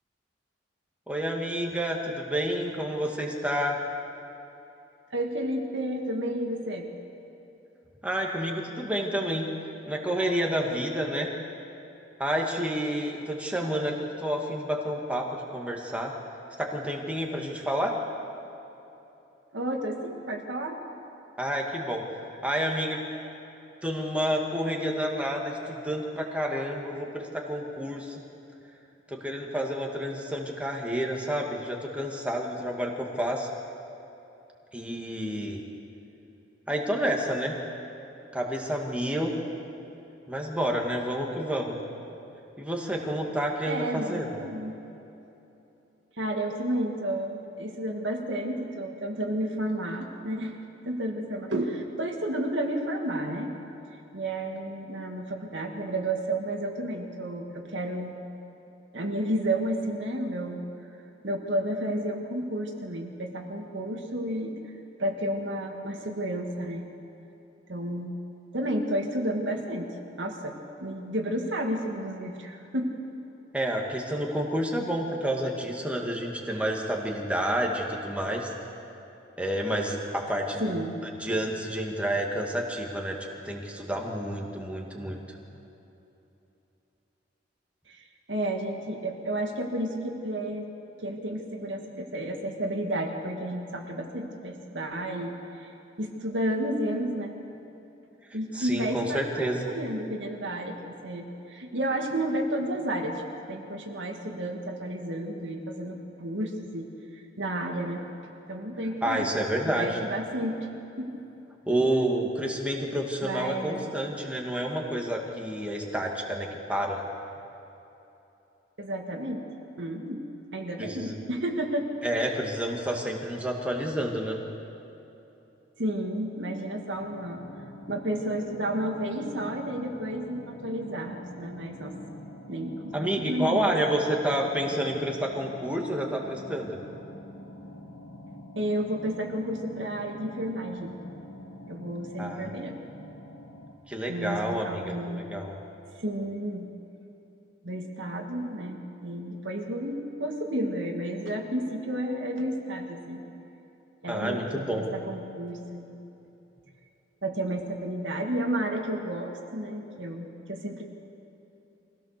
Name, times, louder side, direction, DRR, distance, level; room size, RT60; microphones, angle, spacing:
voice 1, 1.1-3.8 8.0-9.5 9.9-11.3 12.2-16.2 16.6-18.0 21.4-22.1 22.4-23.0 23.8-25.6 25.8-28.2 29.1-33.5 34.7-35.6 36.7-37.6 38.3-39.3 40.3-41.8 42.6-44.4 73.5-78.5 79.4-80.6 81.2-83.2 83.4-85.4 98.5-99.7 109.0-110.0 111.7-117.0 120.8-121.1 122.0-124.4 132.9-136.8 142.2-142.5 143.9-145.5 154.1-154.9, equal, 5° right, -1 dB, 2.0 m, -29 dB
voice 2, 5.1-6.9 19.5-20.8 43.6-44.8 46.2-50.6 50.9-53.5 54.1-58.2 58.9-60.6 61.2-64.6 65.0-66.9 67.7-68.2 68.5-69.9 70.2-70.5 70.8-73.0 80.6-81.0 87.9-90.7 91.0-95.7 96.0-97.4 98.3-103.2 103.5-106.9 107.1-108.0 108.5-109.3 109.7-110.7 111.0-111.2 113.2-113.8 118.8-119.4 119.8-120.3 120.5-121.9 125.8-127.4 127.9-131.9 132.5-133.7 138.6-140.9 141.7-142.7 144.1-145.3 146.0-146.7 147.6-153.2 154.0-155.9 157.2-160.8, right 1 dB, 70° right, 2 dB, 2.1 m, -31 dB
sound 1, 126.9-143.7, left 1 dB, 85° left, 1.9 m, -45 dB
24.0 x 16.5 x 6.7 m, 3.0 s
head